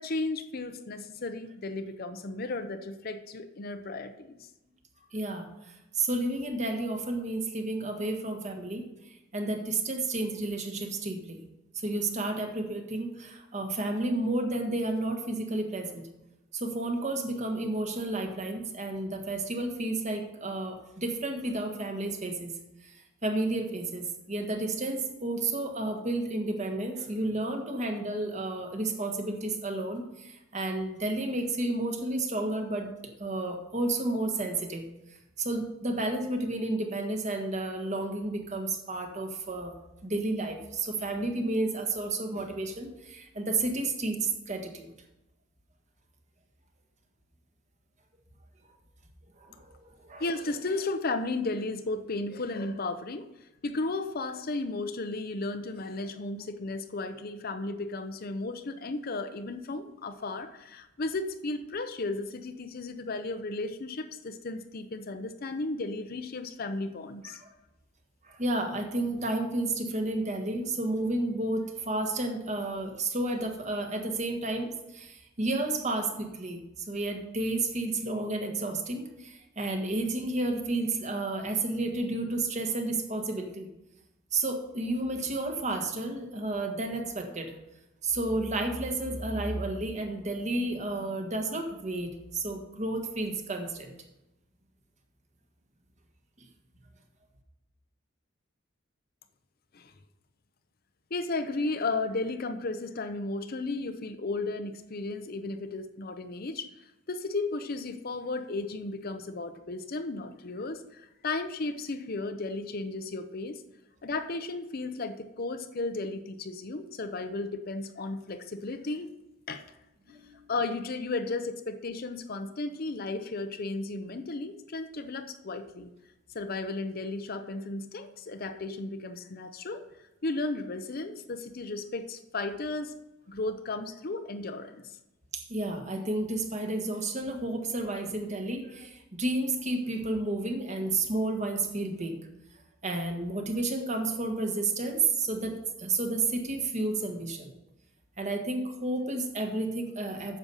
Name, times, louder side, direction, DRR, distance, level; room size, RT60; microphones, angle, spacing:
voice 1, 0.0-4.5 50.2-67.5 99.7-99.9 101.1-106.7 107.1-113.6 114.0-119.1 119.5-119.7 120.1-120.2 120.5-125.9 126.3-129.8 130.2-132.9 133.3-135.0, left 3 dB, 50° left, 9 dB, 0.6 m, -34 dB
voice 2, 5.1-11.4 11.7-16.1 16.5-22.6 22.8-34.9 35.4-39.7 40.0-44.9 49.4-50.2 67.2-67.4 68.2-83.7 84.3-87.5 88.0-93.9 96.4-96.5 120.1-120.5 135.3-142.2 142.8-147.5 148.2-150.4, right 2 dB, 35° right, 5 dB, 1.3 m, -31 dB
9.7 x 6.9 x 5.5 m, 0.94 s
head